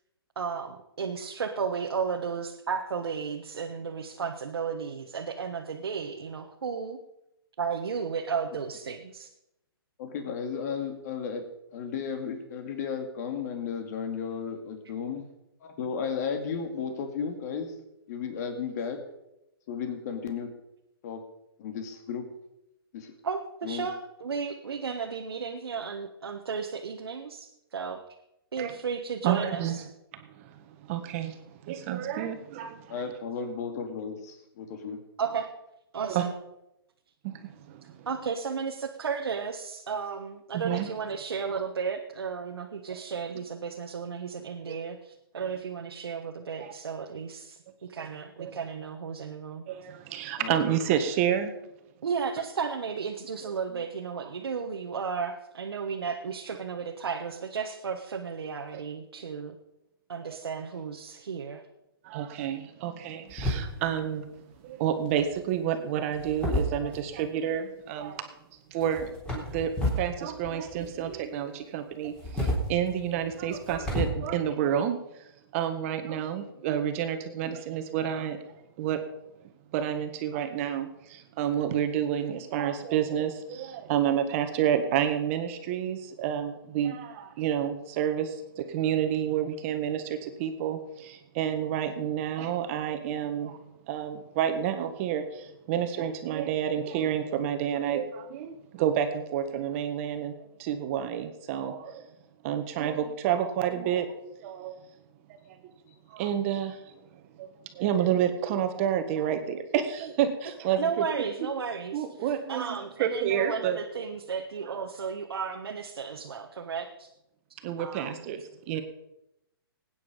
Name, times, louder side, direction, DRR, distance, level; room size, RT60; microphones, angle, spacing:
voice 1, 0.3-7.0 7.6-9.3 23.2-28.0 28.5-29.8 35.2-35.5 35.9-36.3 38.1-49.6 52.0-59.6 60.1-61.6 110.8-112.0 112.5-117.1 117.8-118.2, right 6 dB, 80° right, 2 dB, 1.4 m, -34 dB
voice 2, 10.0-11.4 11.7-15.2 15.6-17.7 18.1-19.0 19.7-20.5 21.0-21.2 21.6-22.2 22.9-23.1 23.6-23.9 32.9-35.0 50.4-50.7, left 6 dB, 45° left, 6 dB, 2.4 m, -34 dB
voice 3, 29.2-29.8 30.1-32.9 35.3-35.4 36.0-36.2 37.2-38.1 40.6-40.9 41.5-41.6 44.7-44.8 46.6-46.7 48.0-48.1 48.4-48.6 49.7-51.5 53.7-53.8 58.7-58.8 60.2-60.4 62.0-68.3 68.7-75.0 75.5-79.0 79.4-93.6 93.9-102.0 102.4-104.1 104.4-104.7 105.5-105.7 106.1-111.1 111.9-113.8 114.7-114.8 117.6-118.8, right 9 dB, 35° right, 8 dB, 1.6 m, -30 dB
sound 1, 63.3-64.0 65.1-65.4 66.1-67.3 68.8-70.1 70.4-71.2 72.0-74.1, left 1 dB, 5° left, 3.6 m, -31 dB
18.5 x 9.4 x 5.2 m, 0.85 s
hypercardioid pair, 150°, 13 cm